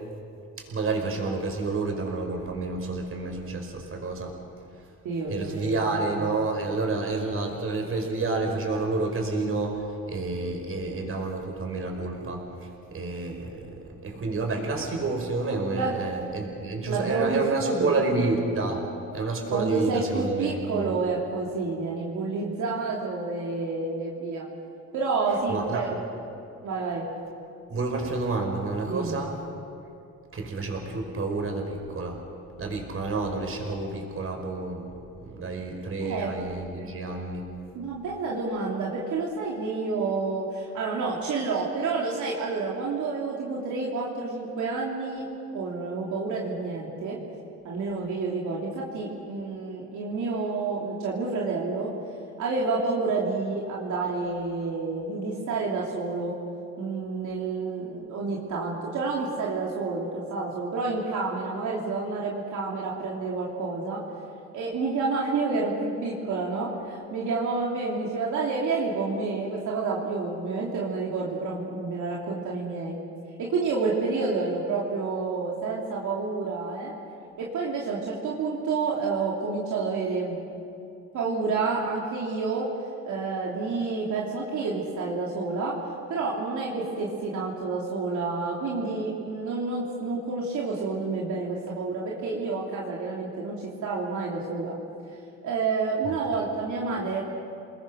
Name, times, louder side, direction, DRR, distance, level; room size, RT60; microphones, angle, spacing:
voice 1, 0.7-4.4 5.3-18.9 19.1-20.9 25.5-25.9 27.7-29.3 30.3-32.2 32.6-37.5 96.0-96.4, right 3 dB, 45° right, 2 dB, 5.4 m, -29 dB
voice 2, 5.0-6.0 15.7-16.0 16.9-18.2 19.5-24.5 24.9-26.0 26.6-27.1 28.8-29.2 36.0-36.3 37.7-45.3 45.5-47.2 47.6-51.9 52.4-56.3 56.8-64.0 64.5-73.0 73.4-76.9 77.4-80.4 81.1-82.7 83.0-85.7 86.1-94.7 95.4-97.2, right 4 dB, 75° right, -4 dB, 3.1 m, -29 dB
29.5 x 20.5 x 6.4 m, 2.6 s
cardioid pair, 90°, 30 cm